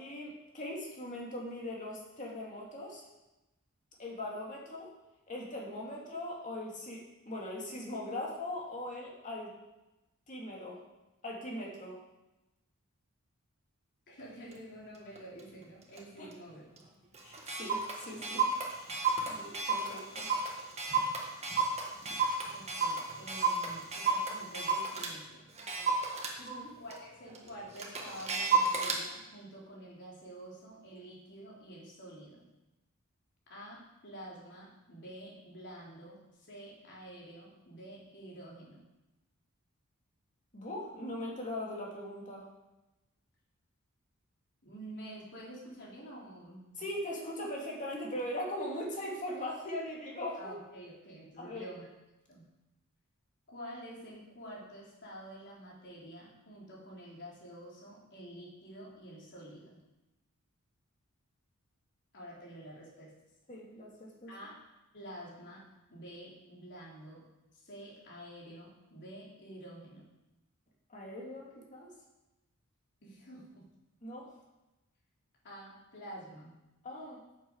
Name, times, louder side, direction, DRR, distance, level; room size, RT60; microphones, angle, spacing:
voice 1, 0.0-3.0 4.0-4.9 5.3-9.5 10.3-10.8 11.2-12.0 16.2-16.3 17.2-19.0 19.2-20.3 26.4-26.8 40.5-42.5 46.8-50.6 51.4-51.7 63.5-64.3 70.9-71.9 74.0-74.3 76.8-77.2, left 1 dB, 35° left, -2 dB, 2.7 m, -40 dB
voice 2, 14.1-16.8 22.5-25.5 26.8-32.5 33.5-38.8 44.6-46.8 50.4-51.9 52.3-52.4 53.5-59.8 62.1-63.1 64.3-64.6 64.9-65.6 65.9-67.2 67.5-70.1 73.0-73.7 75.4-76.6, right 1 dB, 55° left, -5 dB, 3.8 m, -48 dB
Clock, 14.5-14.6 15.1-15.4 16.0-16.1 16.3-16.4 16.8-16.9 17.1-25.1 25.6-29.0, right 4 dB, 30° right, 1.6 m, -32 dB
11.5 x 7.9 x 4.9 m, 1.0 s
head